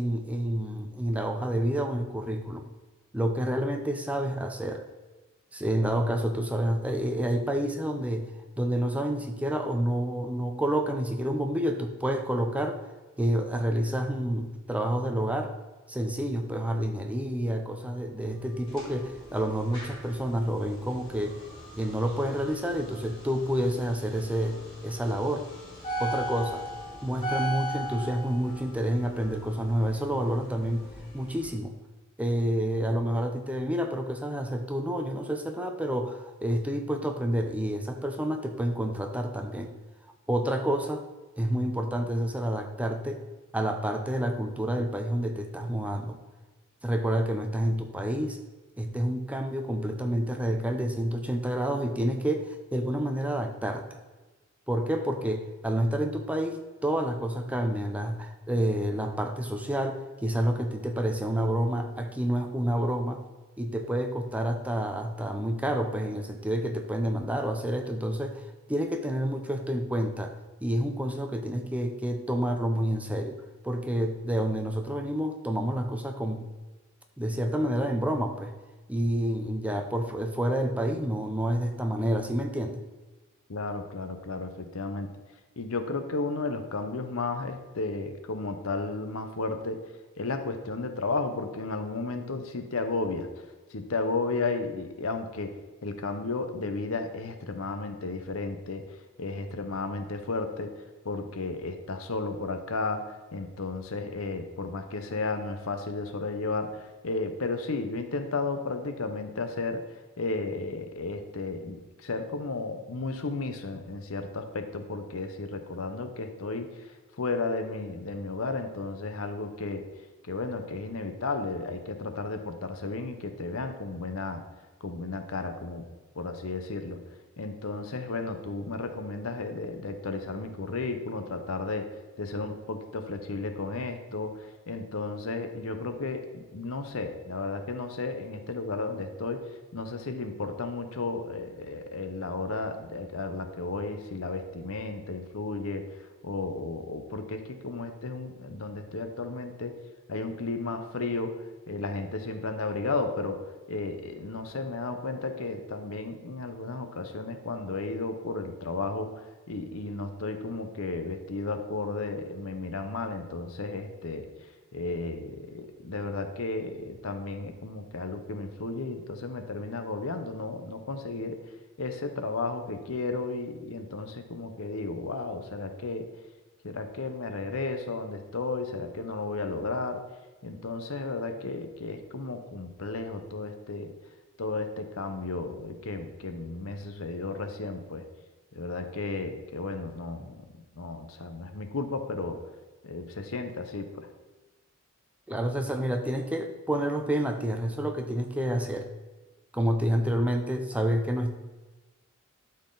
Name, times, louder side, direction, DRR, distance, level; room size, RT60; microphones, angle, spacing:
voice 1, 0.0-2.7 3.1-4.8 5.5-8.3 8.6-12.8 13.2-15.5 15.9-21.4 21.8-25.5 26.0-26.6 27.0-30.8 31.1-31.7 32.2-39.7 40.3-41.1 41.4-43.2 43.5-46.2 46.8-48.4 48.8-53.8 54.7-63.2 63.6-70.4 70.6-73.4 73.6-76.5 77.2-78.5 78.9-82.8 195.3-198.9 199.5-201.4, equal, 5° right, 5 dB, 0.6 m, -29 dB
sound 1, 18.4-31.5, right 1 dB, 25° left, 2.6 m, -39 dB
voice 2, 83.5-85.1 85.6-89.8 90.2-93.4 93.7-103.0 103.3-119.9 120.2-124.4 124.8-125.9 126.1-127.0 127.4-131.9 132.2-149.7 150.1-151.3 151.7-171.4 171.8-176.1 176.6-180.0 180.4-183.9 184.4-188.0 188.5-192.4 192.8-194.1, left 3 dB, 85° left, 7 dB, 0.8 m, -33 dB
11.5 x 4.4 x 3.9 m, 1.2 s
head